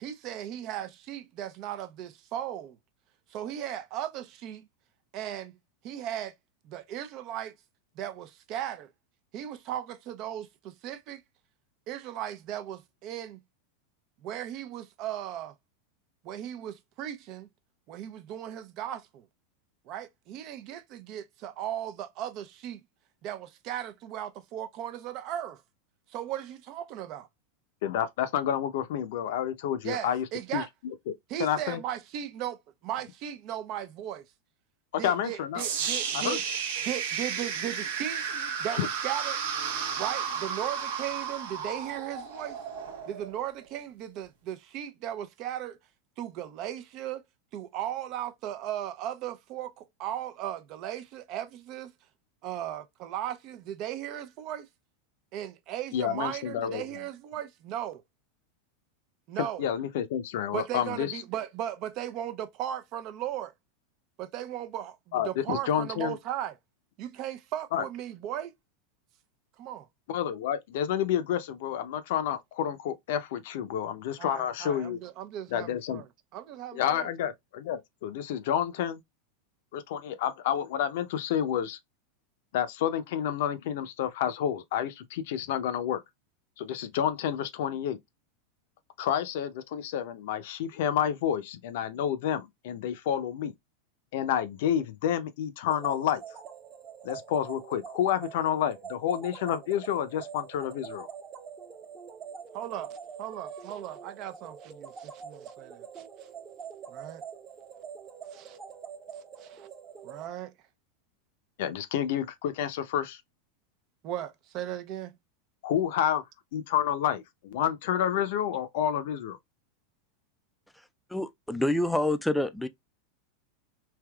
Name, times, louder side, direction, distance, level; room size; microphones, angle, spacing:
voice 1, 0.0-2.8 3.3-4.7 5.1-5.5 5.8-6.3 6.6-7.5 8.0-8.9 9.3-11.2 11.9-13.4 14.2-15.5 16.2-17.5 17.9-19.2 19.9-22.8 23.2-25.6 26.1-27.3 29.8-30.7 31.3-32.6 32.8-34.2 35.0-36.4 36.8-38.3 38.6-39.4 40.0-42.6 43.1-45.8 46.2-47.2 47.5-51.9 52.4-54.7 55.3-58.0 59.3-59.6 60.5-63.5 64.2-66.5 67.0-68.5 69.6-69.9 74.2-76.0 76.3-77.1 102.5-106.0 106.9-107.2 108.3-108.6 109.4-109.7 110.0-110.5 114.0-115.1, right 11 dB, 50° right, 0.5 m, -37 dB
voice 2, 27.8-30.3 30.5-30.6 31.1-31.8 34.9-35.6 36.1-36.4 38.7-38.9 55.9-56.8 59.4-61.2 65.1-66.2 67.7-67.8 70.1-75.0 75.5-76.0 76.7-79.0 79.7-81.8 82.5-86.0 86.6-88.0 89.0-93.5 94.1-96.4 97.0-101.1 111.6-113.2 115.6-116.3 116.5-119.4, left 9 dB, 70° left, 0.6 m, -29 dB
sound 1, 35.6-43.6, right 7 dB, 70° right, 0.9 m, -33 dB
sound 2, 95.7-110.3, right 7 dB, 30° right, 1.0 m, -45 dB
voice 3, 121.1-122.7, left 1 dB, 5° left, 0.4 m, -27 dB
3.4 x 2.8 x 2.3 m
hypercardioid pair, 120°, 0 cm